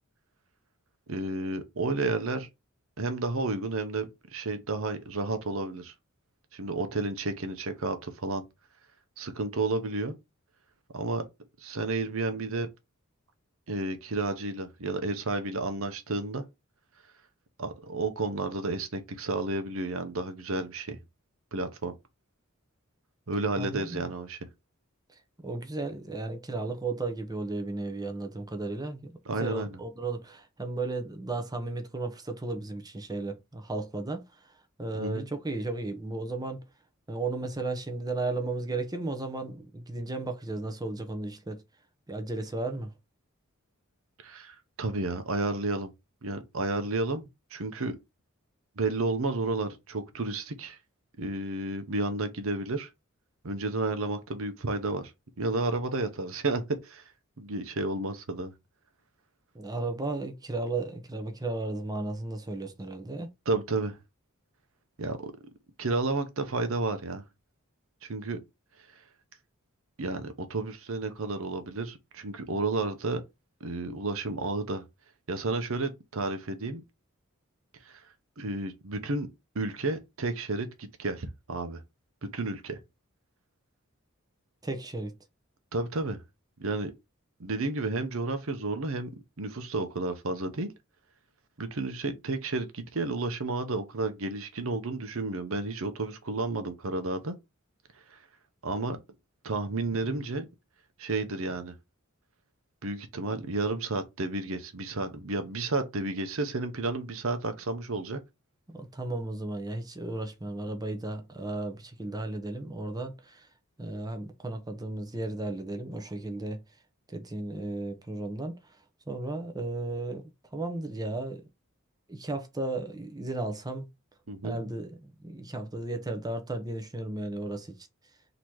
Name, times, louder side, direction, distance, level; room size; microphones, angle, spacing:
voice 1, 1.1-2.5 3.0-5.9 6.5-8.5 9.2-10.2 10.9-11.2 11.6-12.7 13.7-16.4 17.6-21.0 21.5-21.9 23.3-24.4 29.3-29.8 34.9-35.2 44.2-45.9 46.2-48.0 48.8-50.8 51.2-52.9 53.4-55.1 55.4-57.0 57.4-58.5 63.5-64.0 65.0-65.3 65.8-67.2 68.0-68.4 70.0-73.2 73.6-74.8 75.3-76.8 77.9-78.0 78.4-79.3 79.5-81.8 82.2-82.8 85.7-86.2 86.6-86.9 87.4-89.1 89.4-90.7 91.6-97.4 98.1-98.2 98.6-99.0 99.4-100.4 101.0-101.7 102.8-108.2 124.3-124.6, right 3 dB, 70° right, 0.9 m, -31 dB
voice 2, 23.6-24.1 25.4-34.5 34.8-36.6 37.1-41.6 42.1-42.9 59.5-63.3 84.6-85.1 108.7-113.5 113.8-116.6 117.1-118.6 119.1-121.5 122.1-123.9 124.4-127.8, right 2 dB, 20° right, 0.8 m, -34 dB
3.9 x 3.0 x 4.6 m
head